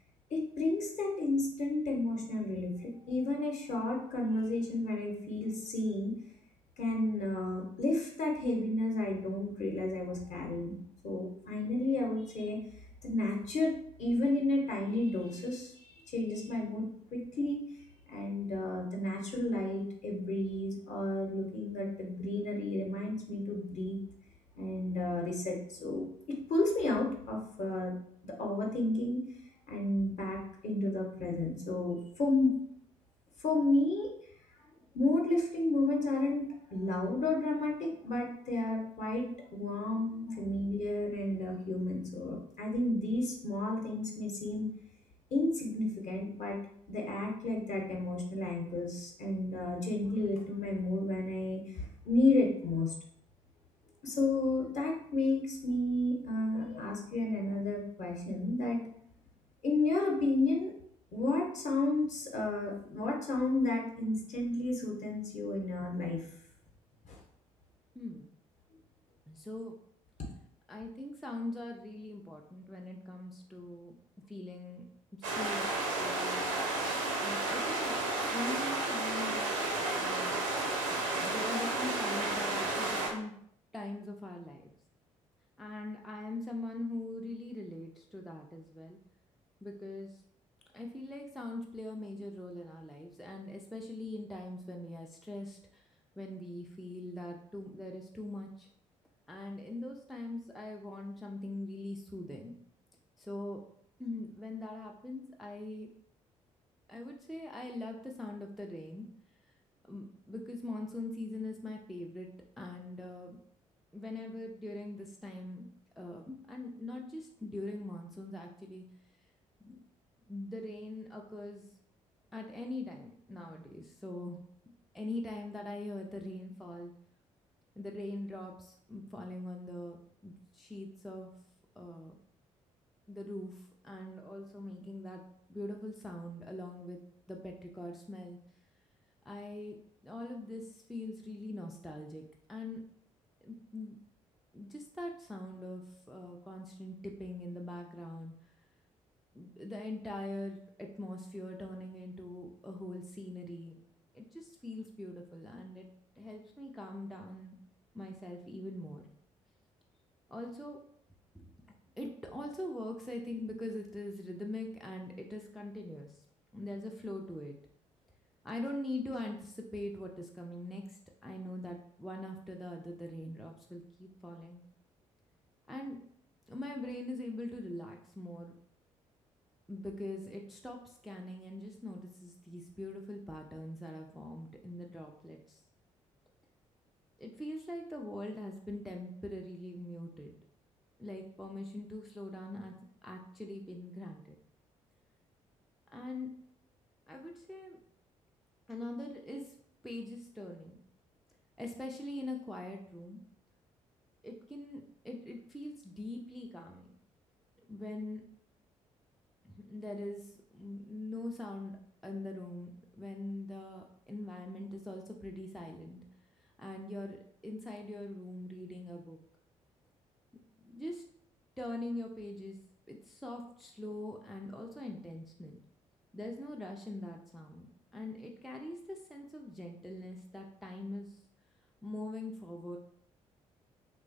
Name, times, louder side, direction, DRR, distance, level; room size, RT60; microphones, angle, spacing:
voice 1, 0.3-6.1 6.8-10.8 11.0-12.6 13.0-13.7 14.0-15.7 16.1-17.6 18.1-24.0 24.6-27.9 28.2-29.2 29.7-32.5 33.4-34.1 34.9-44.7 45.3-46.6 46.9-52.9 54.0-58.8 59.6-60.7 61.1-66.3 67.1-67.2, left 2 dB, 45° left, 0 dB, 0.8 m, -32 dB
voice 2, 67.9-68.3 69.3-69.8 70.7-73.9 74.3-74.9 75.2-75.7 76.0-76.4 77.2-78.0 78.3-79.6 79.9-80.4 80.9-83.3 83.7-84.7 85.6-89.0 89.6-90.2 90.7-95.9 96.2-98.7 99.3-102.6 103.2-103.6 104.0-105.9 106.9-109.1 109.9-112.3 112.6-113.4 113.9-115.7 116.0-118.8 119.6-119.8 120.3-121.7 122.3-124.4 124.9-126.9 127.8-131.3 131.8-132.2 133.1-135.2 135.5-137.0 137.3-138.4 139.3-139.8 140.0-142.2 142.5-142.8 143.4-144.0 144.5-148.3 149.3-153.8 154.1-155.9 156.2-157.6 157.9-159.0 160.3-160.8 161.3-161.5 162.0-166.2 166.5-167.6 168.4-174.6 175.7-176.0 176.5-178.5 179.7-185.6 187.2-190.3 191.0-194.2 195.9-196.3 197.1-197.8 198.7-199.6 199.8-200.8 201.6-203.2 204.2-206.9 207.7-208.3 209.4-211.8 212.0-212.7 213.0-216.0 216.6-219.2 220.6-221.0 221.6-222.6 222.9-225.6 226.1-231.2 231.8-232.8, left 1 dB, ahead, 1 dB, 0.3 m, -42 dB
sound 1, 75.2-83.1, right 2 dB, 75° right, 0.6 m, -32 dB
3.0 x 2.2 x 2.5 m, 0.66 s
figure-of-eight pair, 45°, 17 cm